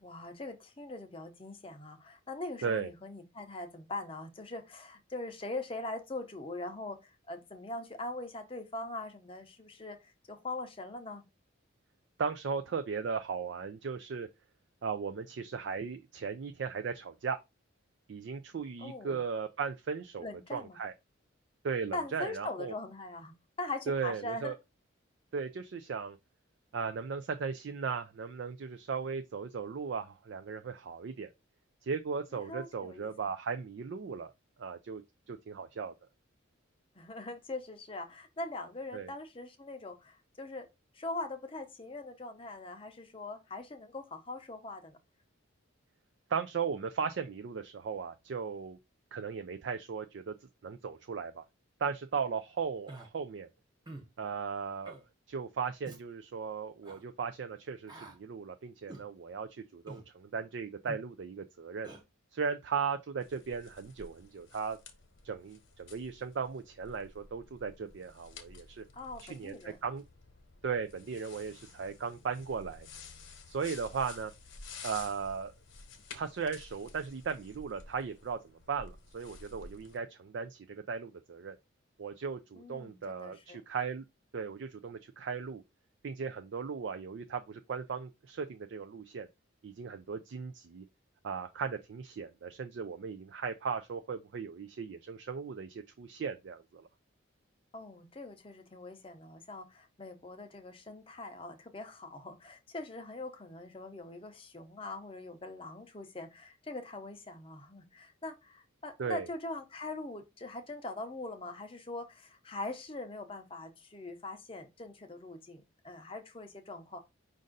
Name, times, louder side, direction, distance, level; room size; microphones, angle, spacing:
voice 1, 0.0-11.2 18.8-19.2 20.2-20.8 21.9-24.5 32.3-33.1 37.0-40.7 40.9-45.0 68.9-69.8 82.6-83.6 97.7-117.0, left 2 dB, 25° left, 0.6 m, -42 dB
voice 2, 12.2-14.3 14.8-17.4 18.1-20.3 20.5-20.9 21.6-22.7 23.9-24.6 25.3-26.2 26.7-31.3 31.8-34.3 34.6-35.0 35.3-35.9 38.9-39.1 46.3-48.8 49.1-50.3 50.6-51.4 51.8-53.5 54.2-54.9 55.3-61.9 62.3-64.8 65.2-68.8 69.2-70.0 70.6-72.9 73.5-74.3 74.8-75.5 76.1-78.4 78.7-81.6 82.0-84.0 84.3-85.6 86.0-89.3 89.6-90.8 91.2-96.9 109.0-109.3, right 5 dB, 60° right, 0.3 m, -37 dB
Human voice, 52.9-53.1 53.9-54.1 54.8-55.0 55.8-56.0 56.8-57.0 57.9-58.2 58.9-59.1 59.9-60.1 60.9-61.1 61.8-62.0, right 2 dB, 20° right, 0.7 m, -46 dB
sound 1, 63.2-80.0, left 4 dB, 65° left, 1.0 m, -52 dB
5.2 x 2.6 x 3.8 m
head